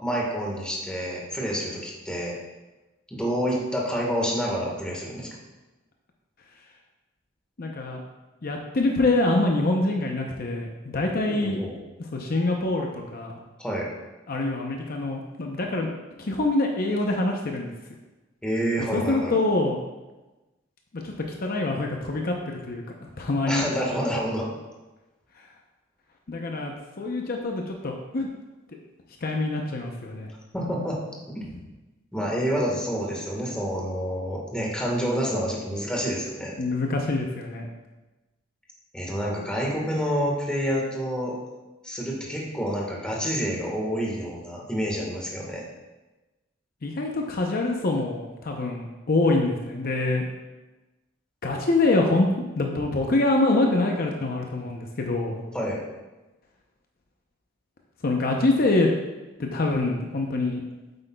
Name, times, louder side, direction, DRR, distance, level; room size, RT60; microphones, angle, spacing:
voice 1, 0.0-2.4 3.1-5.3 11.2-11.7 13.6-13.9 18.4-19.3 23.5-24.5 30.5-31.0 31.3-31.4 32.1-36.5 38.9-41.3 41.8-45.6 55.5-55.8, equal, 5° left, -3 dB, 1.5 m, -28 dB
voice 2, 7.6-8.0 8.4-11.6 12.1-13.4 14.3-15.9 16.2-17.7 18.8-19.8 20.9-21.1 21.4-23.6 26.3-28.3 29.2-30.3 36.6-37.7 46.8-50.3 51.4-52.3 52.6-55.4 58.0-58.9 59.4-60.6, left 2 dB, 50° left, 1 dB, 0.7 m, -25 dB
8.9 x 7.9 x 2.3 m, 1.1 s
head